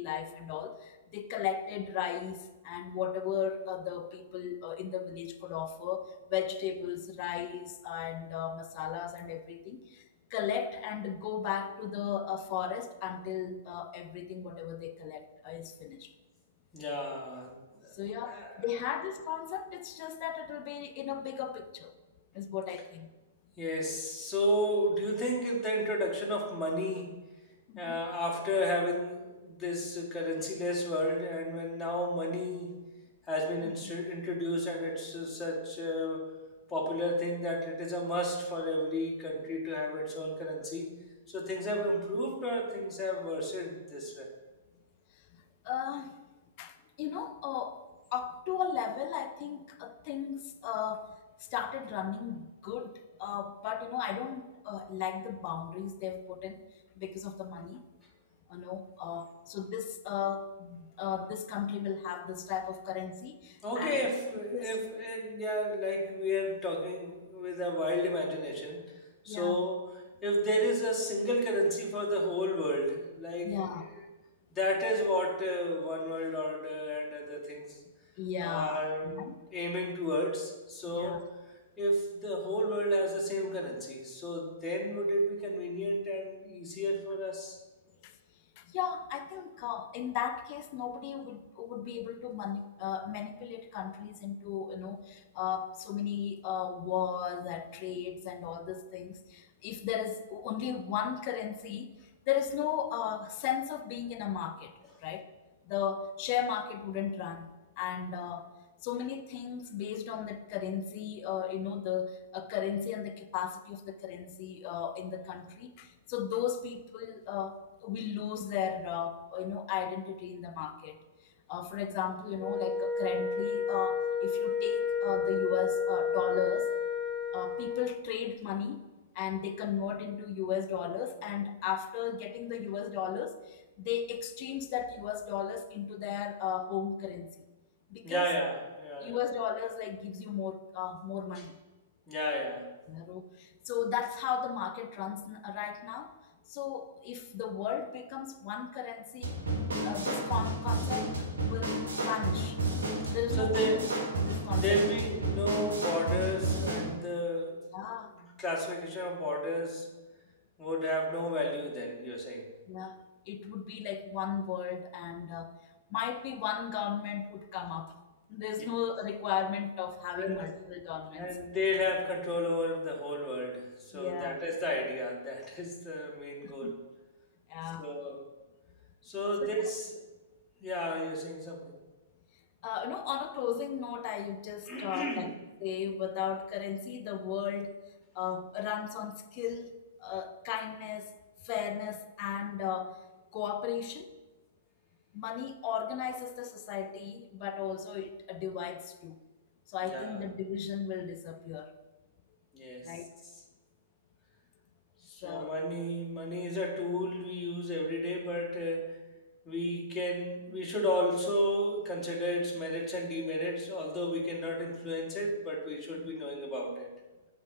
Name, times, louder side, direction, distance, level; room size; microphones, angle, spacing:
voice 1, 0.0-10.0 10.3-16.1 17.9-21.9 22.3-23.1 27.7-28.0 33.6-33.7 45.3-46.1 46.6-47.8 48.1-51.1 51.5-56.6 57.0-57.8 58.5-64.1 64.5-64.7 69.3-69.6 73.4-73.9 78.2-79.4 80.8-81.2 88.0-88.1 88.6-101.9 102.3-104.7 105.0-105.3 105.7-107.5 107.8-108.5 108.8-121.0 121.5-126.7 127.3-128.8 129.2-137.3 137.9-138.3 139.0-141.6 142.9-146.1 146.5-149.3 149.8-152.6 153.1-153.8 154.3-155.0 155.5-155.6 157.7-158.1 162.7-163.0 163.3-165.5 165.9-167.9 168.3-171.3 173.9-174.4 176.4-176.8 177.5-177.9 179.4-179.5 182.6-185.3 185.6-187.8 188.2-189.7 190.0-191.1 191.4-193.0 193.3-194.1 195.1-199.2 199.7-201.8 202.8-203.1 205.2-205.5 216.0-216.1, left 9 dB, 40° left, 0.5 m, -36 dB
voice 2, 16.7-17.9 18.2-18.6 23.6-27.1 27.8-32.7 33.3-36.2 36.7-40.9 41.3-44.3 63.6-69.0 69.2-69.8 70.2-73.5 74.5-77.8 78.4-81.2 81.8-87.6 138.0-139.2 142.1-142.7 153.0-153.9 154.6-157.6 158.1-159.9 160.6-162.5 168.6-168.7 170.1-170.4 171.1-176.8 177.8-178.2 179.0-180.0 180.6-181.7 184.7-185.3 199.9-200.2 202.5-202.9 205.1-209.0 209.5-216.9, left 1 dB, 15° left, 1.8 m, -32 dB
Wind instrument woodwind instrument, 122.4-128.0, left 6 dB, 5° right, 0.8 m, -31 dB
sound 1, 149.2-156.9, right 1 dB, 70° right, 1.5 m, -31 dB
8.0 x 3.4 x 5.3 m
figure-of-eight pair, 110°, 0 cm